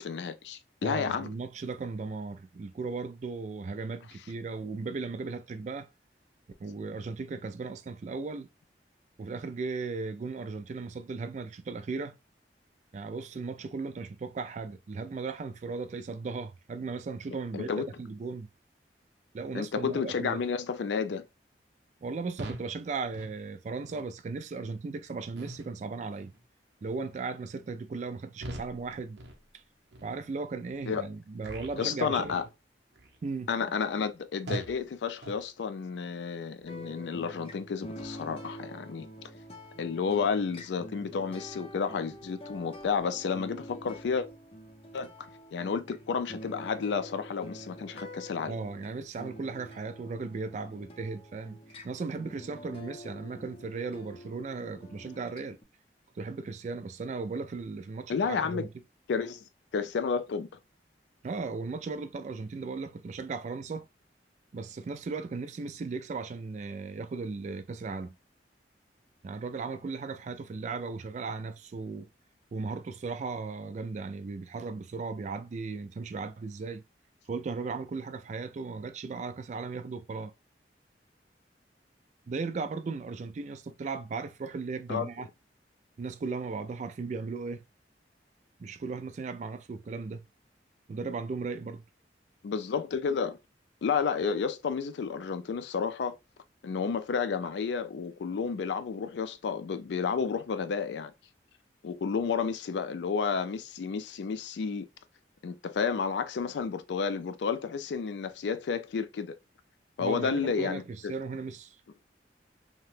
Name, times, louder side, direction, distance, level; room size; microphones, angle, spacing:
voice 1, 0.0-1.3 17.5-17.9 19.5-21.3 30.9-31.0 31.8-32.4 33.5-39.1 39.8-44.3 44.9-45.1 45.5-48.5 58.1-58.7 59.1-59.4 59.7-60.5 84.9-85.1 92.4-93.4 93.8-96.2 96.6-101.1 101.8-104.9 105.4-109.4 110.0-111.1, left 5 dB, 85° left, 0.4 m, -31 dB
voice 2, 0.8-5.9 6.6-8.5 9.2-12.2 12.9-18.5 19.3-20.4 22.0-26.3 26.8-29.2 29.5-29.6 30.0-32.4 33.2-33.7 48.5-51.6 51.8-55.6 56.2-58.7 61.2-63.9 64.5-68.1 69.2-72.1 72.5-76.8 77.3-80.3 82.3-85.3 86.0-87.6 88.6-90.2 90.9-91.8 110.0-111.8, right 4 dB, 40° right, 0.3 m, -36 dB
Sci-fi Bounce, 22.4-22.7 23.1-23.4 23.9-24.1 24.6-24.8 25.4-25.7 26.1-26.4 26.9-27.1 27.6-27.8 28.4-28.8 29.2-29.5 29.9-30.1 30.7-30.8 31.4-31.8 32.2-32.5 33.0-33.2 33.7-33.8 34.5-34.8 35.2-35.5, right 1 dB, 80° right, 0.7 m, -42 dB
sound 1, 36.7-55.6, equal, 30° left, 0.5 m, -47 dB
2.9 x 2.2 x 3.1 m
head